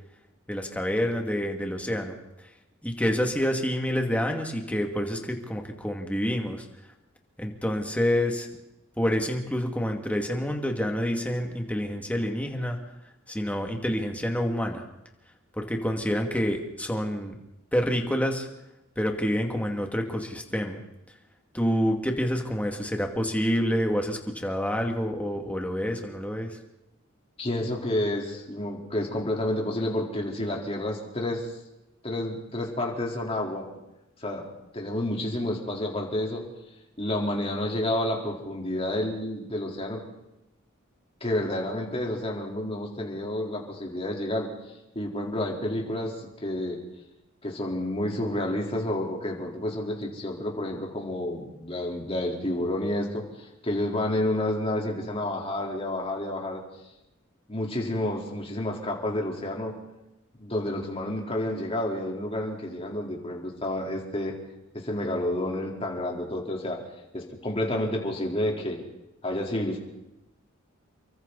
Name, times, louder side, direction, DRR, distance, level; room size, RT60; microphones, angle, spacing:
voice 1, 0.5-2.2 2.8-6.7 7.4-8.5 9.0-12.8 13.3-14.8 15.6-17.4 17.7-18.5 19.0-20.8 21.5-26.6, equal, 5° left, 2 dB, 2.5 m, -28 dB
voice 2, 27.4-31.5 32.0-33.7 34.2-34.5 34.7-36.5 37.0-40.0 41.2-44.5 45.0-46.8 47.4-56.6 57.5-59.8 60.4-64.4 64.7-66.8 67.1-68.8 69.2-69.8, left 1 dB, 30° left, -1 dB, 4.1 m, -30 dB
29.5 x 23.5 x 4.2 m, 0.92 s
head